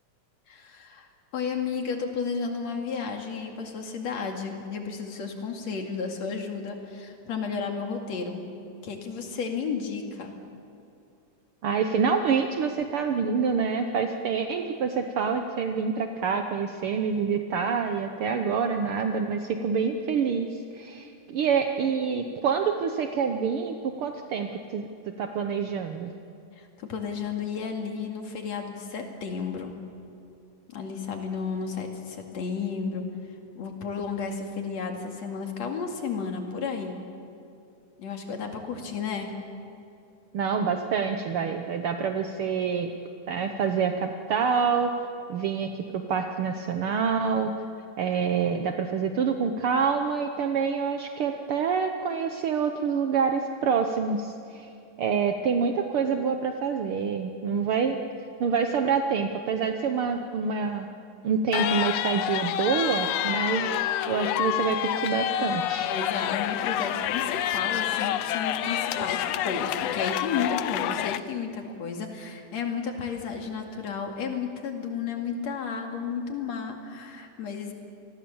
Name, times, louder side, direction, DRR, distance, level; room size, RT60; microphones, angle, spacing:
voice 1, 0.5-1.1 1.3-8.5 8.8-10.3 26.6-29.7 30.7-33.0 33.5-37.0 38.0-39.3 65.9-77.7, left 5 dB, 55° left, 3 dB, 3.3 m, -32 dB
voice 2, 11.6-24.9 25.2-26.1 40.3-42.9 43.3-44.9 45.3-47.5 48.0-54.7 55.0-58.0 58.4-60.9 61.2-63.8 64.1-65.9, right 6 dB, 70° right, 5 dB, 1.3 m, -27 dB
sound 1, 61.5-71.2, left 12 dB, 80° left, 1.4 m, -28 dB
28.0 x 20.0 x 7.2 m, 2.6 s
omnidirectional pair, 3.8 m